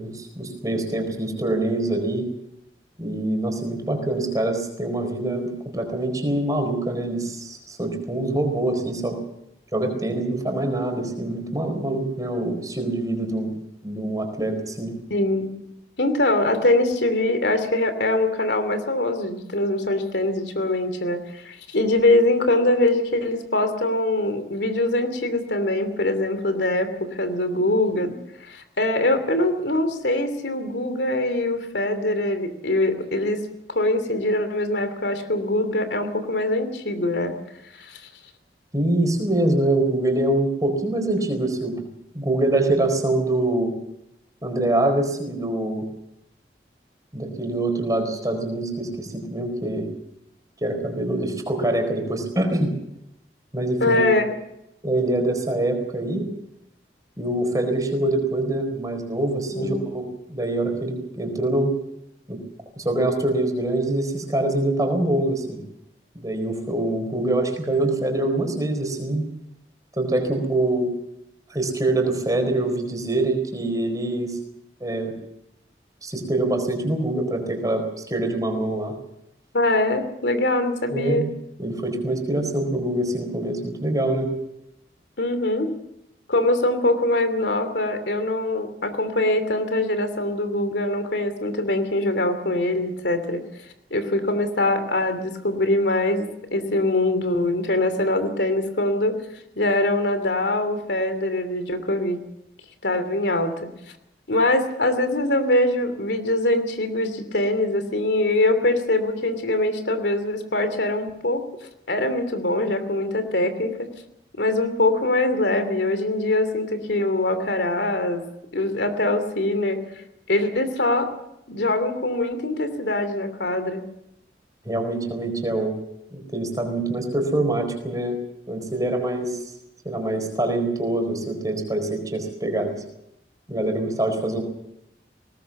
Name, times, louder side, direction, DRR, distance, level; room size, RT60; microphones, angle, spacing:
voice 1, 0.0-2.3 3.0-9.2 9.7-13.5 13.8-14.9 38.7-41.8 42.1-43.7 44.4-45.8 47.1-49.9 50.6-52.7 53.5-54.2 54.8-56.3 57.2-61.8 62.3-62.4 62.8-65.6 66.1-69.3 70.0-70.9 71.5-74.4 74.8-75.1 76.0-78.9 80.9-81.3 81.6-84.3 124.6-125.7 126.1-128.2 128.5-129.5 129.8-132.8 133.5-134.4, right 1 dB, 20° right, 5 dB, 4.3 m, -24 dB
voice 2, 15.1-15.5 16.0-33.4 33.7-37.4 37.8-38.1 53.8-54.3 59.5-59.8 79.5-81.2 85.2-85.7 86.3-93.4 93.9-99.2 99.6-102.2 102.8-103.7 104.3-111.4 111.9-113.9 114.4-118.2 118.5-119.8 120.3-121.1 121.5-123.8, left 1 dB, 80° left, 9 dB, 2.9 m, -23 dB
20.5 x 19.0 x 7.2 m, 0.81 s
head